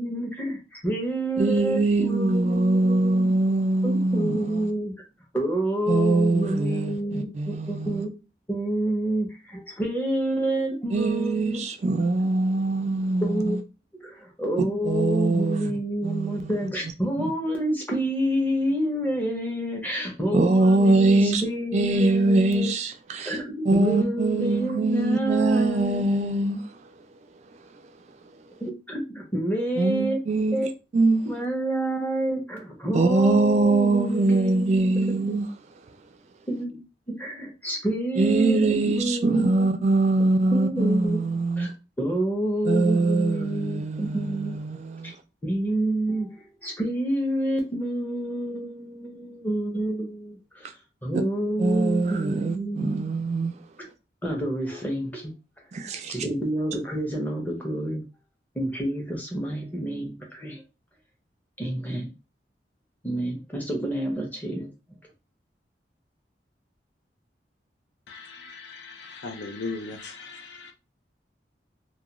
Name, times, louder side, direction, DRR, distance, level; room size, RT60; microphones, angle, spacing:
voice 1, 0.0-3.3 3.8-4.9 5.3-8.1 8.5-11.6 13.2-13.6 14.0-22.7 23.2-26.0 28.6-30.2 30.5-30.7 31.3-35.2 36.5-36.8 37.2-39.8 40.5-41.2 41.6-41.7 42.0-44.6 45.4-46.3 46.6-50.7 51.0-53.2 54.2-55.3 56.1-58.0 58.5-60.6 61.6-62.1 63.0-65.0, right 1 dB, 10° left, 0 dB, 0.7 m, -28 dB
voice 2, 1.4-4.7 5.9-8.0 10.9-13.6 14.8-15.7 16.0-16.7 17.2-17.3 20.3-21.4 21.7-28.5 29.8-30.6 30.9-31.3 32.9-36.0 38.2-41.7 42.6-45.2 51.1-51.2 51.6-53.7 55.7-56.3, right 2 dB, 40° right, 6 dB, 0.3 m, -23 dB
voice 3, 68.1-70.7, left 3 dB, 70° left, 4 dB, 0.5 m, -38 dB
2.3 x 2.2 x 2.9 m, 0.30 s
head